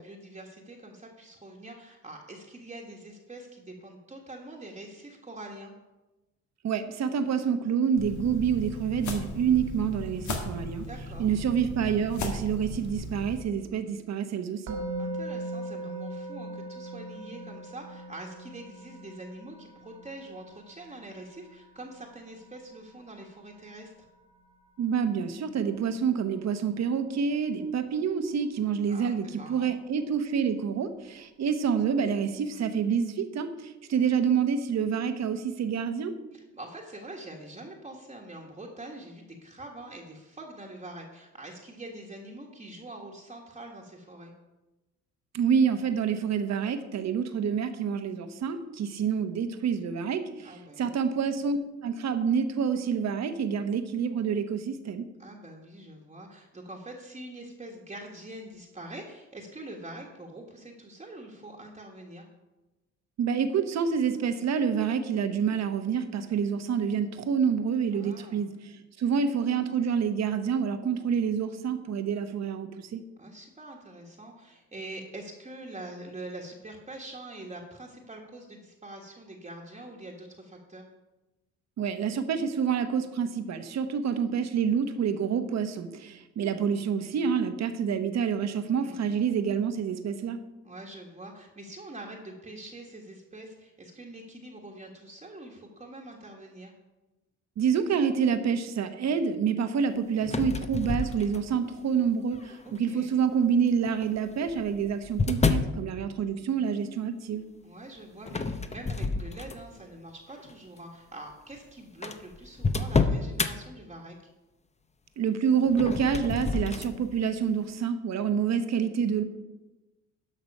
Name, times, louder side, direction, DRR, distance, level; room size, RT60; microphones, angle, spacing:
voice 1, 0.0-5.7 10.8-11.3 15.0-23.9 28.9-29.8 36.3-44.3 50.4-51.0 55.2-62.3 67.9-68.4 73.2-80.9 88.7-89.1 90.6-96.7 102.6-103.1 107.6-114.2, right 1 dB, 20° right, -1 dB, 1.5 m, -44 dB
voice 2, 6.6-10.9 11.2-14.8 24.8-36.1 45.3-50.5 50.8-55.1 63.2-73.0 81.8-90.4 97.6-107.4 115.2-119.2, right 7 dB, 60° right, 9 dB, 1.1 m, -27 dB
sound 1, 8.0-13.4, left 2 dB, 70° left, 2.0 m, -37 dB
Musical instrument, 14.7-25.8, right 1 dB, 80° right, 2.1 m, -41 dB
sound 2, 100.2-101.7 102.3-102.8 103.9-105.8 108.3-109.8 110.3-110.5 111.3-111.4 111.6-111.7 112.0-113.5 115.6-116.9, left 4 dB, 20° left, 0.7 m, -29 dB
11.5 x 6.1 x 5.4 m, 1.1 s
cardioid pair, 90°, 30 cm